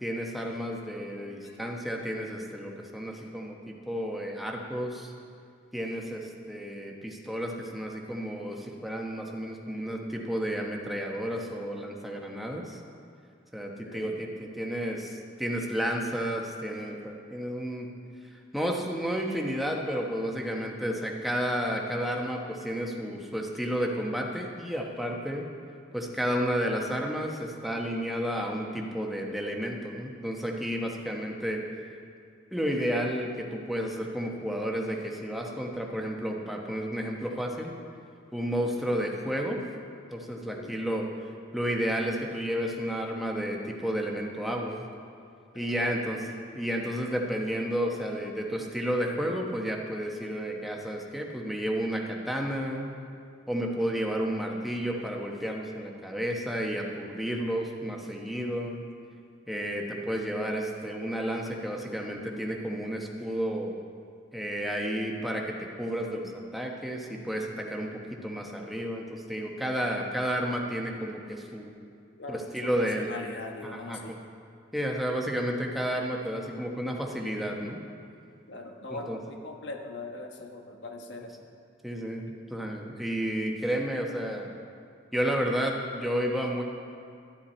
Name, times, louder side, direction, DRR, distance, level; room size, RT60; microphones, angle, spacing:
voice 1, 0.0-5.1 5.7-12.8 13.5-17.9 18.5-25.5 25.9-31.6 32.5-37.7 38.3-39.6 40.1-41.1 41.5-44.8 45.5-46.2 46.5-52.9 53.5-58.8 59.5-63.7 64.3-71.7 72.3-73.1 73.6-74.0 74.7-77.8 78.9-79.2 81.8-84.5 85.1-86.6, equal, ahead, -1 dB, 1.1 m, -31 dB
voice 2, 1.4-1.8 13.8-14.2 40.5-40.8 45.5-46.4 72.2-74.2 78.5-81.3, left 2 dB, 80° left, 3 dB, 1.2 m, -41 dB
11.5 x 11.5 x 4.4 m, 2.3 s
head